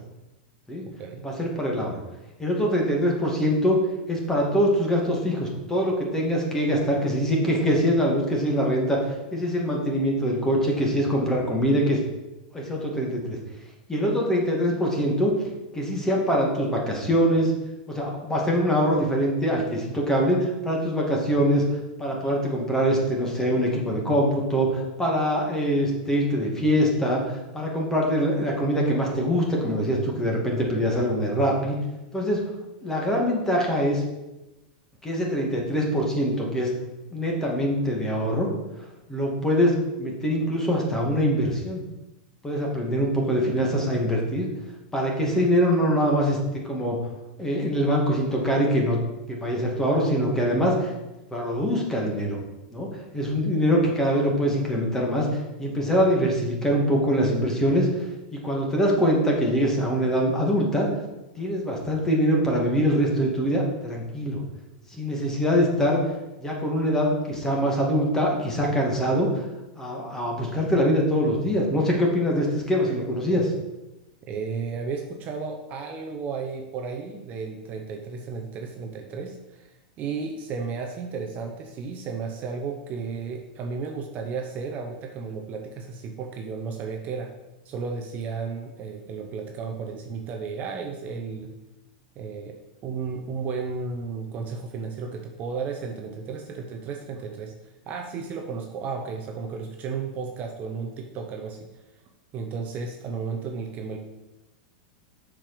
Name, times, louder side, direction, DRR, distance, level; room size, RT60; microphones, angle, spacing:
voice 1, 1.2-2.0 2.4-3.8 4.1-12.0 12.5-13.4 13.9-15.3 15.7-17.5 17.9-31.8 32.1-32.4 32.8-34.0 35.0-36.7 37.1-38.5 39.1-41.8 42.4-44.5 44.9-46.4 46.6-47.0 47.4-49.0 49.3-50.9 51.3-52.4 52.7-55.3 55.6-60.9 61.4-64.4 64.9-66.0 66.4-69.4 69.8-73.5, equal, 10° left, -1 dB, 2.2 m, -23 dB
voice 2, 74.3-87.3 87.6-91.5 92.2-97.5 97.9-101.7 102.3-104.0, right 5 dB, 35° right, 3 dB, 1.0 m, -33 dB
7.1 x 5.1 x 6.8 m, 1.0 s
supercardioid pair, 135°, 5 cm